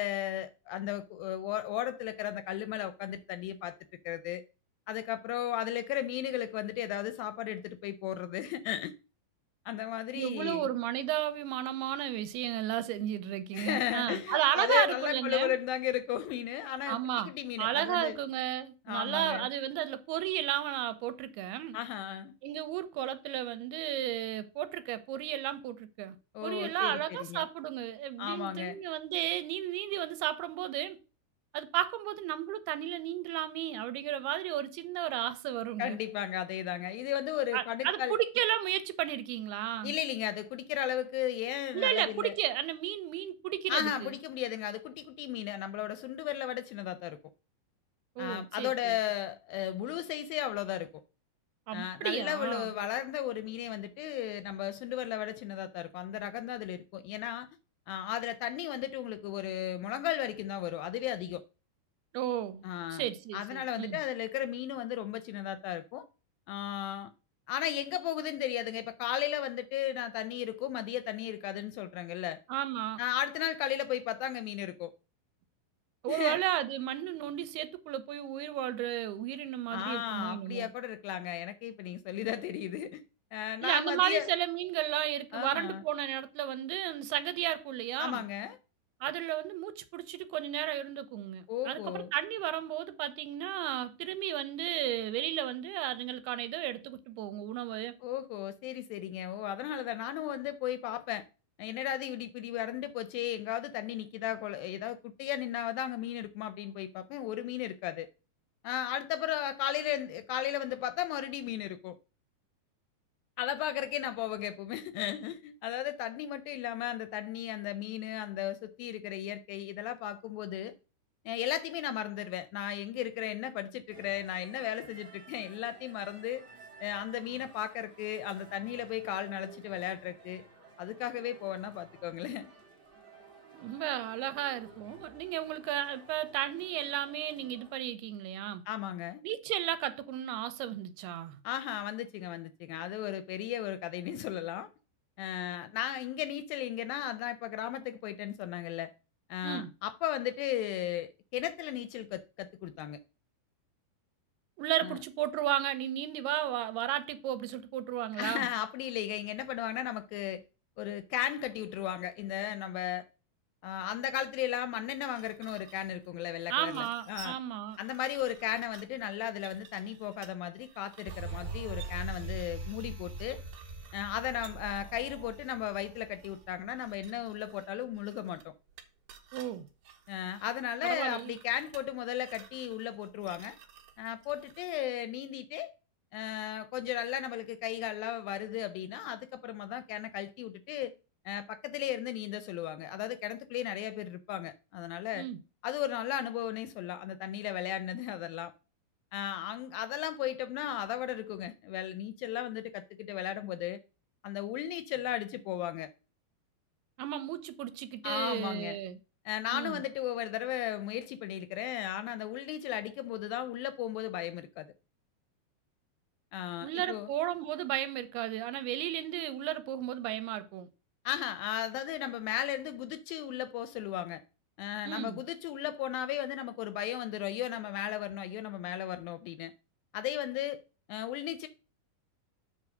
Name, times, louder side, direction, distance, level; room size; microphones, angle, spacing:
voice 1, 0.0-3.7 4.1-4.4 4.9-8.9 9.7-10.7 13.5-18.2 18.9-19.5 21.7-22.3 26.3-27.4 28.2-28.8 35.8-38.2 39.8-42.4 43.7-47.2 48.2-51.0 51.7-57.5 57.9-61.4 62.6-63.1 63.3-66.1 66.5-67.1 67.5-72.4 73.0-74.9 76.1-76.4 79.7-83.0 83.3-84.3 85.3-85.8 88.0-88.6 91.5-92.1 98.0-101.3 101.6-108.1 108.6-112.0 113.4-120.8 121.3-126.5 126.8-130.4 130.8-132.5 138.7-139.2 141.4-144.7 145.2-148.9 149.3-153.0 154.8-155.0 158.2-160.4 160.8-163.0 163.6-167.4 167.8-173.4 173.9-178.5 180.1-183.6 184.0-185.7 186.1-190.9 191.3-195.3 195.6-198.5 199.1-203.8 204.2-205.9 208.0-208.8 209.3-214.7 216.3-217.1 221.1-224.2 224.6-229.5 229.9-230.6 230.9-231.5, left 12 dB, 80° left, 2.1 m, -35 dB
voice 2, 10.1-15.5 16.9-17.3 17.6-21.8 22.4-26.2 26.4-31.0 31.5-36.0 37.5-40.0 41.7-44.1 48.2-48.9 51.7-52.7 62.1-62.6 62.9-64.0 72.5-73.0 76.0-80.7 83.6-88.3 89.0-98.0 133.5-138.6 139.2-141.4 149.4-149.7 154.6-158.5 166.5-167.8 179.3-179.7 180.8-181.4 195.1-195.4 207.0-209.0 209.5-209.8 216.6-220.7 224.9-225.2, right 13 dB, 90° right, 2.7 m, -33 dB
sound 1, 123.9-137.8, right 3 dB, 45° right, 0.6 m, -55 dB
sound 2, 165.0-184.7, right 9 dB, 70° right, 2.7 m, -55 dB
sound 3, 171.1-176.7 177.1-177.2, right 3 dB, 25° right, 2.5 m, -41 dB
7.6 x 3.7 x 6.2 m
omnidirectional pair, 4.5 m